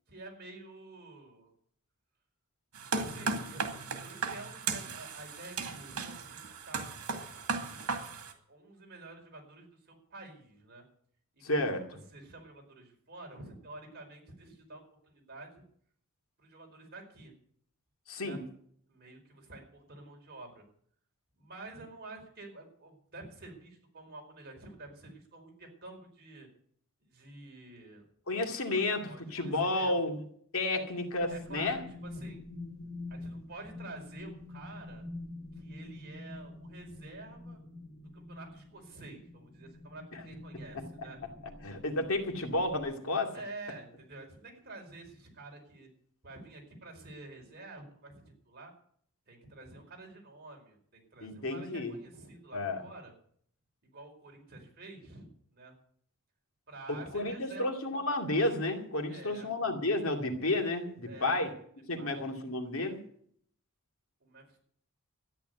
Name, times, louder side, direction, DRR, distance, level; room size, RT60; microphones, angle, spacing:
voice 1, 0.1-1.5 2.9-6.8 7.5-8.1 8.5-10.8 11.3-15.6 16.4-17.3 18.2-18.4 18.9-20.6 21.3-26.5 27.0-28.0 28.6-30.0 30.7-30.8 31.3-32.4 33.1-35.0 35.5-37.6 38.1-41.2 43.3-45.9 46.2-48.7 49.3-53.1 53.9-55.7 56.7-57.7 59.1-59.5 61.0-61.4 62.0-62.3 64.2-64.6, right 2 dB, 45° right, 1 dB, 4.9 m, -49 dB
sound 1, 2.7-8.3, right 4 dB, 85° right, 2.3 m, -36 dB
voice 2, 11.4-11.8 18.1-18.4 28.3-30.2 30.5-31.8 40.1-40.2 40.7-40.8 41.6-43.3 51.2-52.0 52.5-52.8 56.9-61.5 61.9-63.0, left 2 dB, 65° left, 3 dB, 2.5 m, -31 dB
sound 2, 31.1-42.9, left 2 dB, 45° left, 2.1 m, -46 dB
13.0 x 10.0 x 8.0 m, 0.62 s
head